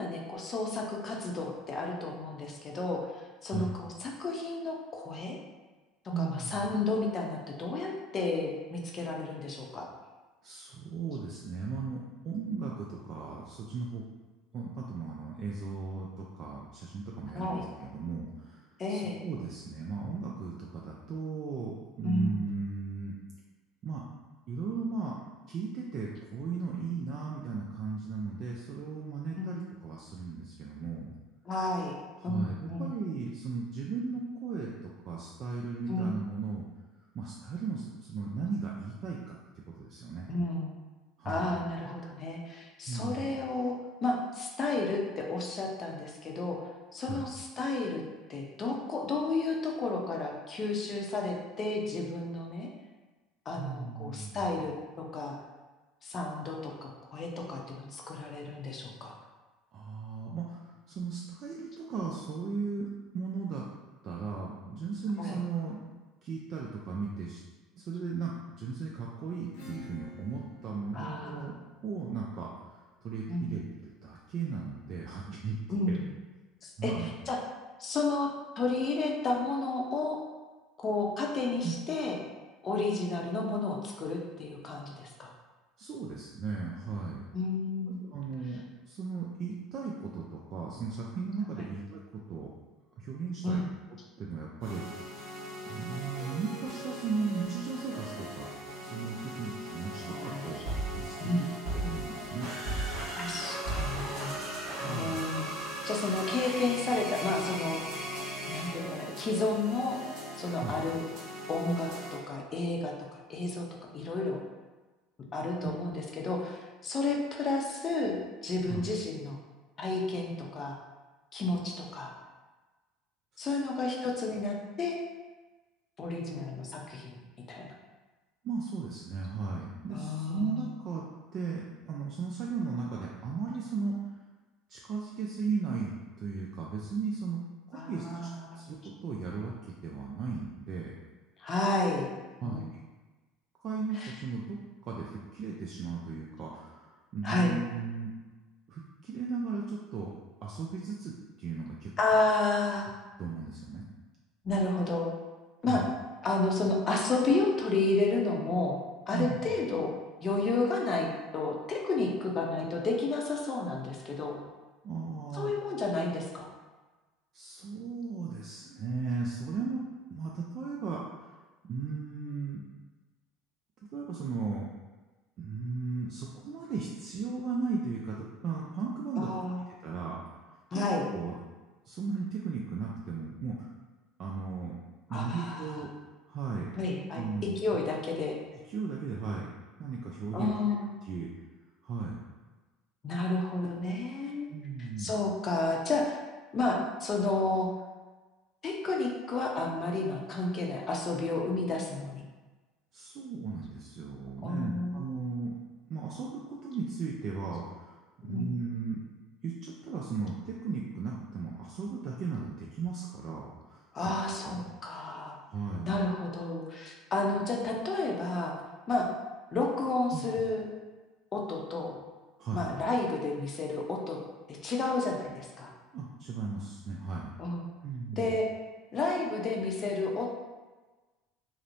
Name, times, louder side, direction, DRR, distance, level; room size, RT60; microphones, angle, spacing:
voice 1, 0.0-5.4 6.2-9.8 17.3-17.6 18.8-19.2 22.0-22.5 29.4-29.6 31.5-31.9 32.2-32.9 35.9-36.1 40.3-40.7 41.2-43.8 44.0-46.6 46.9-48.0 48.3-52.7 53.5-55.3 56.0-59.1 65.2-65.4 70.9-71.5 73.3-73.6 75.7-76.1 76.6-77.4 77.8-78.3 78.6-80.2 80.8-82.2 82.6-85.3 87.3-88.0 93.4-93.6 100.0-100.5 101.2-101.4 101.8-101.9 103.2-104.3 104.8-107.8 108.5-110.0 110.4-111.0 111.5-112.9 113.3-113.7 113.9-114.4 115.3-118.2 118.4-119.4 119.8-120.8 121.3-122.1 123.4-125.0 126.0-127.2 127.5-127.8 129.9-130.6 137.7-138.7 141.4-142.1 142.4-142.6 144.0-144.1 147.2-147.5 152.0-152.9 154.4-155.1 155.6-155.8 156.2-158.8 159.1-159.9 160.2-164.4 165.3-166.5 179.2-179.6 180.7-181.0 185.1-185.7 186.7-187.3 187.6-188.4 190.3-190.9 193.0-194.5 195.0-196.2 196.5-197.7 198.6-202.2 204.4-205.0 208.2-208.5 213.9-215.4 215.8-218.5 218.9-219.1 219.5-220.7 221.3-222.0 222.5-224.2 224.5-225.7 227.4-227.6 228.1-228.5 228.9-230.3, left 2 dB, 35° left, 0 dB, 0.5 m, -31 dB
voice 2, 6.1-6.6 10.4-14.0 14.5-23.2 23.8-24.0 24.5-25.2 25.4-31.1 32.3-36.7 37.1-39.3 39.8-40.3 41.2-41.6 42.9-43.3 47.0-47.3 53.6-54.4 59.7-62.9 63.1-63.6 64.0-65.8 66.2-67.4 67.8-71.5 71.8-75.6 75.9-76.0 76.8-77.1 81.6-81.7 85.8-87.3 88.0-92.5 93.0-93.6 94.2-95.0 95.6-98.5 98.8-100.7 101.0-101.5 101.7-102.5 104.8-105.2 110.6-110.8 115.6-115.7 118.7-118.9 123.5-123.7 128.4-131.0 131.3-134.0 134.7-137.4 137.7-141.0 142.4-142.8 143.6-148.1 148.7-150.1 150.4-151.1 151.4-151.9 152.8-152.9 153.2-153.8 155.7-155.8 159.1-159.4 164.8-165.5 167.3-171.3 171.6-172.6 173.9-174.7 175.4-179.3 179.8-180.2 180.7-180.8 181.1-181.3 181.9-183.7 184.2-184.8 185.1-185.9 186.3-186.8 187.1-187.5 188.7-189.5 189.8-190.8 191.0-191.3 191.8-192.2 194.5-195.1 202.9-205.6 205.9-208.0 208.2-209.0 209.4-214.6 215.5-216.0 220.1-220.3 222.4-222.7 225.9-227.3 227.8-228.3, right 5 dB, 50° right, -3 dB, 0.3 m, -36 dB
Acoustic guitar / Strum, 69.5-74.9, left 3 dB, 85° left, 0.6 m, -53 dB
sound 1, 94.6-112.2, right 1 dB, 75° right, 1.0 m, -38 dB
2.9 x 2.0 x 2.5 m, 1.2 s
supercardioid pair, 90°, 0 cm